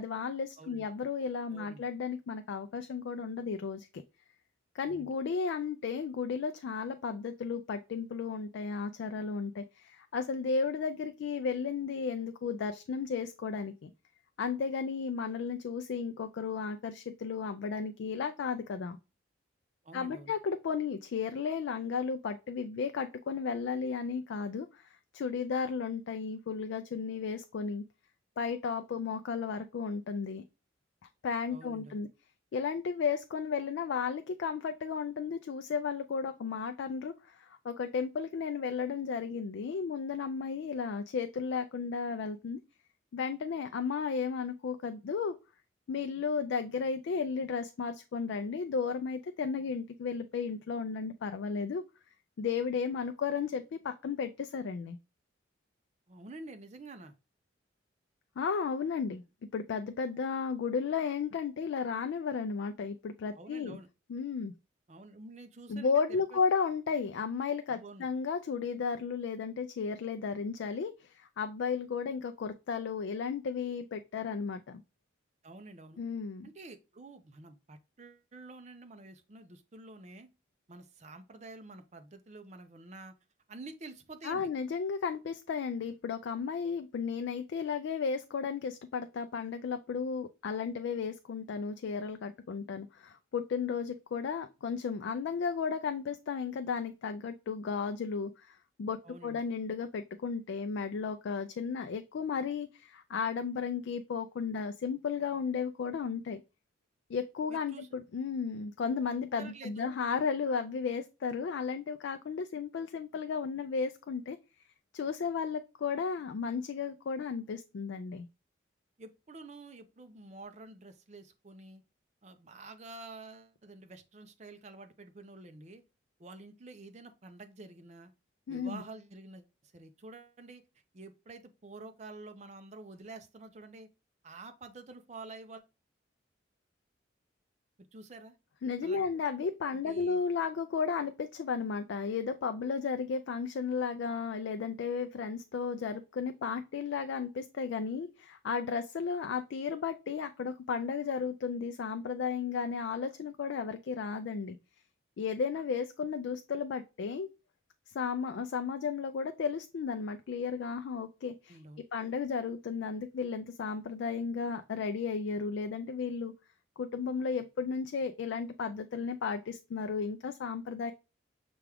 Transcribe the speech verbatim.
అది వాళ్ళిష్టం. అవునండి. ఎవ్వరు ఇలా అవునండి. మాట్లాడడానికి మనకు అవకాశం కూడా ఉండదు ఈ రోజుకి. కానీ గుడి అంటే గుడిలో చాలా పద్ధతులు, పట్టింపులు ఉంటాయి, ఆచారాలు ఉంటాయి. అసలు దేవుడి దగ్గరికి వెళ్ళింది ఎందుకు? దర్శనం చేసుకోవడానికి. అంతేగాని మనల్ని చూసి ఇంకొకరు ఆకర్షితులు అవ్వడానికి ఇలా కాదు కదా! అవునండి. కాబట్టి అవును. అక్కడ పోనీ చీరలే, లంగాలు, పట్టువి ఇవ్వే కట్టుకొని వెళ్ళాలి అని కాదు. చుడీదార్‌లుంటాయి. ఫుల్‌గా చున్నీ వేసుకొని, పై టాప్ మోకాళ్ళ వరకు ఉంటుంది. ప్యాంటు అవునండి. ఉంటుంది. ఇలాంటివి వేసుకొని వెళ్ళినా వాళ్ళకి కంఫర్ట్‌గా ఉంటుంది. చూసేవాళ్ళు కూడా ఒక మాట అనరు. ఒక టెంపుల్‌కి నేను వెళ్ళడం జరిగింది. ముందున అమ్మాయి ఇలా చేతులు లేకుండా వెళ్తుంది. వెంటనే "అమ్మా ఏమి అనుకోకద్దు. మీ ఇల్లు దగ్గరైతే ఎళ్లి డ్రెస్ మార్చుకొని రండి. దూరమైతే తిన్నగా ఇంటికి వెళ్ళిపోయి ఇంట్లో ఉండండి పర్వాలేదు. దేవుడేమి అనుకోరని" చెప్పి పక్కన పెట్టేసారండి. అవునండి. నిజంగానా? ఆ! అవునండి. ఇప్పుడు పెద్ద పెద్ద గుడుల్లో ఏంటంటే ఇలా రానివ్వరనమాట. ఇప్పుడు ప్రతి అవునండి. అవును. హ్మ్. అవును. ఇప్పుడు నేను చూసానండి బోర్డ్‌లు తిరుపతి కూడా ఉంటాయి. అమ్మాయిలు అవును. ఖచ్చితంగా చుడీదార్‌లు లేదంటే చీరలే ధరించాలి. అబ్బాయిలు కూడా ఇంకా కుర్తాలు ఇలాంటివి పెట్టారనమాట. అవునండి. అవును. హ్మ్. అంటే ఇప్పుడు మన బట్టల్లోనండి మనం వేసుకునే దుస్తుల్లోనే మన సాంప్రదాయాలు, మన పద్ధతులు, మనకున్న అన్నీ ఆ! తెలిసిపోతాయండి. నిజంగా కనిపిస్తాయండి. ఇప్పుడొక అమ్మాయి ఇప్పుడు నేనైతే ఇలాగే వేసుకోవడానికి ఇష్టపడతా. పండగలప్పుడు అలాంటివే వేసుకుంటాను. చీరలు కట్టుకుంటాను. పుట్టినరోజుకి కూడా కొంచెం అందంగా గూడా కనిపిస్తాం. ఇంకా దానికి తగ్గట్టు గాజులు, బొట్టు కూడా అవునండి. నిండుగా పెట్టుకుంటే మెడలో ఒక చిన్న ఎక్కువ మరీ ఆడంబరంకి పోకుండా సింపుల్‌గా ఉండేవి కూడా ఉంటాయి. ఎక్కువగా మీరు అంటే చూస్ ఇప్పుడు హ్మ్. కొంతమంది పెద్ద చూసారో పెద్ద లేదో హారాలు అవి వేస్తారు. అలాంటివి కాకుండా సింపుల్ సింపుల్‌గా ఉన్నవి వేసుకుంటే చూసే వాళ్ళకి కూడా మంచిగా కూడా అనిపిస్తుందండి. ఎప్పుడును ఎప్పుడు మోడర్న్ డ్రెస్సులేసుకొని ఆహ్, బాగా అదండి వెస్టర్న్ స్టైల్‌కి అలవాటు పడిపోయినోళ్ళండి, వాళ్ళ ఇంట్లో ఏదైనా పండగ జరిగినా, హ్మ్. వివాహాలు జరిగినా సరే చూడండి ఎప్పుడైతే పూర్వకాలంలో మనం అందరం వదిలేస్తున్నాం చూడండి, ఆ పద్ధతులు ఫాలో అయ్యే వాళ్ళు మీరు చూసారా? నిజమే అలాంటి అండి. అవి పండగలు లాగా కూడా అనిపించవనమాట. ఏదో పబ్‌లో జరిగే ఫంక్షన్‌లాగా లేదంటే ఫ్రెండ్స్‌తో జరుపుకునే పార్టీల్లాగా అనిపిస్తాయి గానీ, ఆ డ్రెస్సులు ఆ తీరు బట్టి అక్కడొక పండగ జరుగుతుంది సాంప్రదాయంగా అనే ఆలోచన కూడా ఎవరికీ రాదండి. ఏదైనా వేసుకున్న దుస్తులు బట్టే సామా సమాజంలో కూడా తెలుస్తుందనమాట క్లియర్‌గా. ఆహా! ఓకే. ఈ అవును. పండగ జరుగుతుంది. అందుకు వీళ్ళింత సాంప్రదాయంగా రెడీ అయ్యారు. లేదంటే వీళ్ళు కుటుంబంలో ఎప్పటినుంచే ఇలాంటి పద్ధతులనే పాటిస్తున్నారు. ఇంకా సాంప్రదాయం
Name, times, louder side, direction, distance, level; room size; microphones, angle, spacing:
voice 1, 0.0-4.0 4.7-13.9 14.4-19.0 19.9-24.9 25.1-27.8 28.4-30.4 31.2-32.1 32.5-42.6 43.1-45.3 45.9-51.8 52.4-55.0 58.4-59.2 59.5-63.8 64.1-64.5 65.7-74.8 76.0-76.5 84.2-106.4 107.1-114.4 114.9-118.3 128.5-128.8 138.6-154.6 155.2-157.3 157.9-161.6 161.9-166.3 166.8-170.9, left 5 dB, 70° left, 0.3 m, -34 dB
voice 2, 1.5-1.9 4.8-5.1 19.8-20.3 31.5-32.0 56.1-57.2 63.3-63.9 64.9-66.4 67.7-68.1 75.4-76.0 76.4-80.3 80.7-83.1 83.5-84.5 99.0-99.4 107.5-107.9 109.4-110.0 119.0-121.8 122.2-125.8 126.2-128.1 128.5-130.6 130.9-133.9 134.2-135.6 137.9-138.3 138.8-139.1 139.7-140.2 161.5-161.8, right 3 dB, 35° right, 0.5 m, -49 dB
5.9 x 2.3 x 3.4 m
head